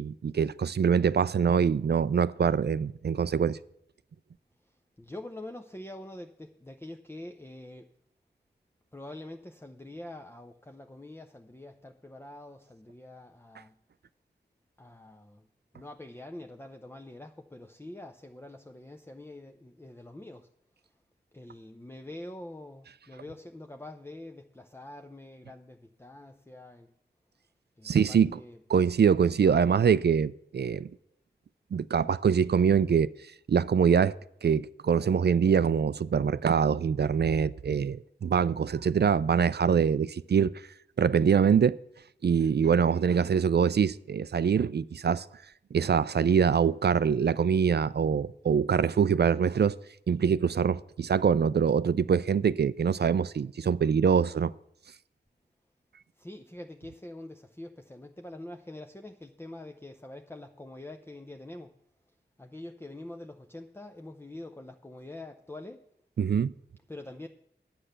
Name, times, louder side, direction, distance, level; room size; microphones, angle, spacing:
voice 1, 0.0-3.6 27.8-28.4 28.7-30.9 31.7-33.1 33.5-34.1 34.4-40.6 41.0-41.8 42.2-45.2 45.7-49.7 50.1-54.5 66.2-66.5, right 7 dB, 65° right, 0.4 m, -24 dB
voice 2, 5.0-7.8 8.9-13.7 14.8-15.4 15.7-20.5 21.3-26.9 27.8-28.6 56.2-61.7 62.4-65.8 66.9-67.3, left 1 dB, 15° left, 0.6 m, -45 dB
9.9 x 8.8 x 6.7 m
wide cardioid pair, 60°, 19 cm